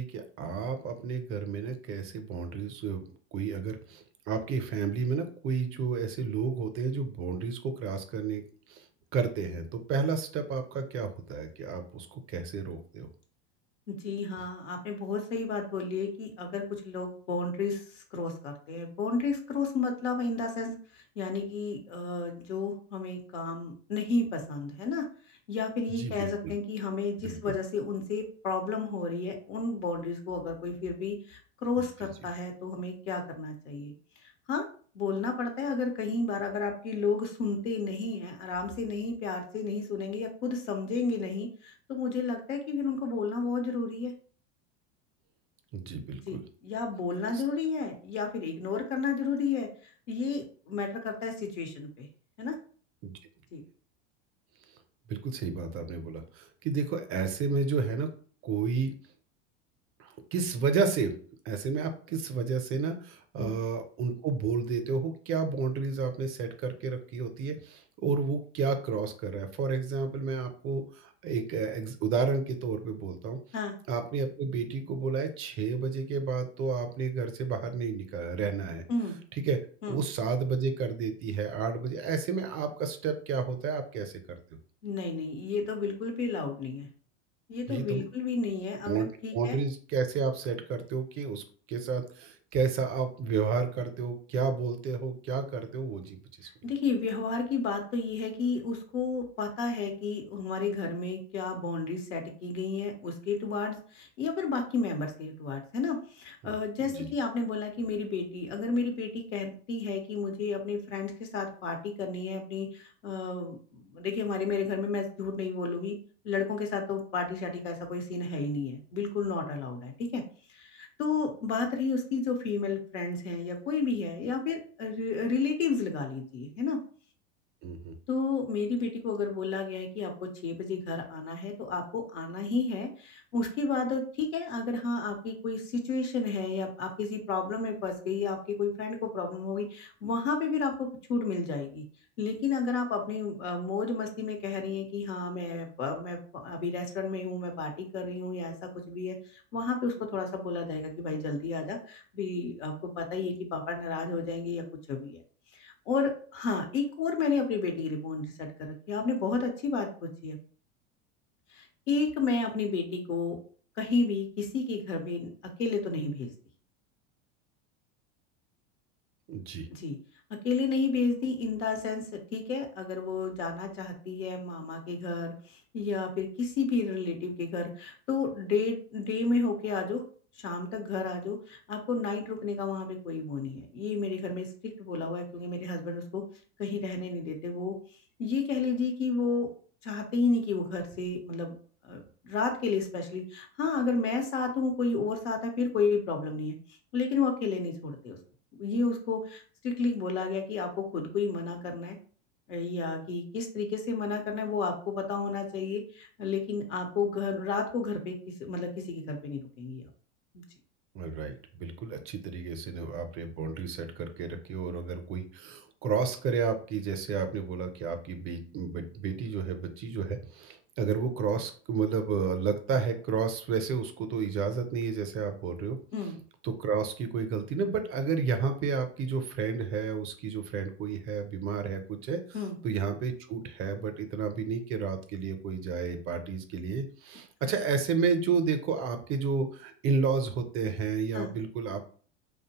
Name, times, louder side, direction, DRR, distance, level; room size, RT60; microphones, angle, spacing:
voice 1, 0.0-3.0 3.3-8.4 8.7-8.8 9.1-13.1 25.9-26.5 27.2-27.5 31.8-32.1 45.7-46.4 47.3-47.4 53.0-53.2 55.1-58.1 58.4-58.9 60.0-61.2 61.5-73.4 73.9-78.8 79.3-79.6 79.9-84.1 87.7-88.1 88.9-96.5 106.4-106.5 106.9-107.1 127.6-128.0 169.3-169.7 210.9-225.8 226.4-241.8, right 5 dB, 40° right, 8 dB, 0.4 m, -31 dB
voice 2, 13.9-17.8 18.1-20.8 21.2-25.1 25.5-33.9 34.5-34.6 34.9-44.1 46.3-46.4 46.6-49.7 50.1-52.1 52.4-52.6 53.5-53.6 63.4-63.5 73.5-73.7 78.9-79.2 79.8-80.0 84.8-86.9 87.5-89.0 89.2-89.6 96.6-116.0 116.2-120.2 120.6-126.8 128.1-141.8 142.2-149.2 149.5-155.2 155.6-160.4 161.6-163.4 163.8-165.3 165.6-166.3 169.7-170.0 170.4-175.3 175.7-180.0 180.4-186.2 186.6-187.7 188.2-189.5 189.8-191.6 191.8-196.5 196.9-198.2 198.6-202.0 202.5-209.8 210.3-210.4 225.9-226.2 232.3-232.6 241.1-241.3, left 4 dB, 85° left, 4 dB, 0.8 m, -32 dB
2.6 x 2.1 x 2.8 m, 0.43 s
supercardioid pair, 110°, 35 cm